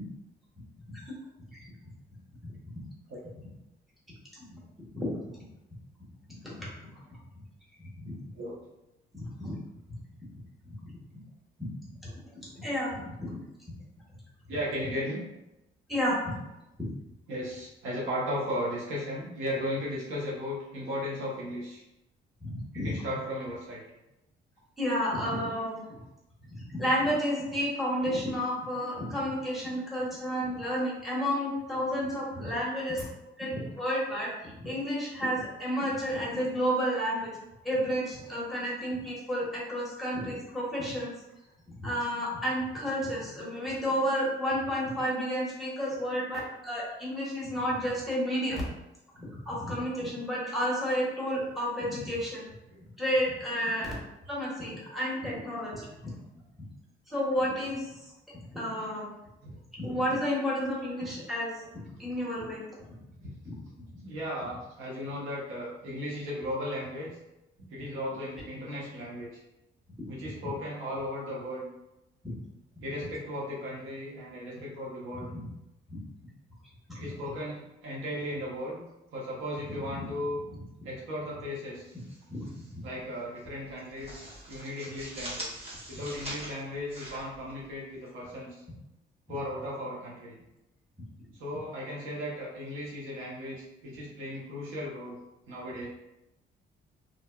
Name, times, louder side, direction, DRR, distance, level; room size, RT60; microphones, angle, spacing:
voice 1, 4.9-5.4 6.4-6.5 6.8-6.9 8.0-8.2 9.1-9.5 10.6-10.9 12.0-13.3 15.9-16.3 16.8-16.9 22.4-23.0 24.8-25.8 26.5-33.0 33.4-37.3 37.6-41.1 41.7-48.6 49.1-52.4 53.0-53.9 54.3-56.1 57.1-57.9 58.5-59.1 59.7-62.9 63.4-63.5 72.2-72.3 75.9-76.0 77.0-77.1 79.9-80.0 82.3-82.4 82.7-82.8, equal, ahead, -7 dB, 1.2 m, -31 dB
voice 2, 14.5-15.2 17.3-21.8 22.7-23.8 51.8-51.9 52.7-52.8 59.4-59.6 63.2-63.3 64.0-67.2 67.7-69.3 70.1-71.7 72.8-75.3 76.9-78.8 79.1-80.4 80.8-81.8 82.8-85.5 85.9-88.6 89.3-90.4 91.3-95.2 95.5-95.9, equal, 90° right, -5 dB, 0.9 m, -36 dB
sound 1, 81.8-82.7 83.0-83.2 83.6-88.1, right 1 dB, 30° right, 1.2 m, -43 dB
2.7 x 2.6 x 2.3 m, 0.91 s
cardioid pair, 90°, 20 cm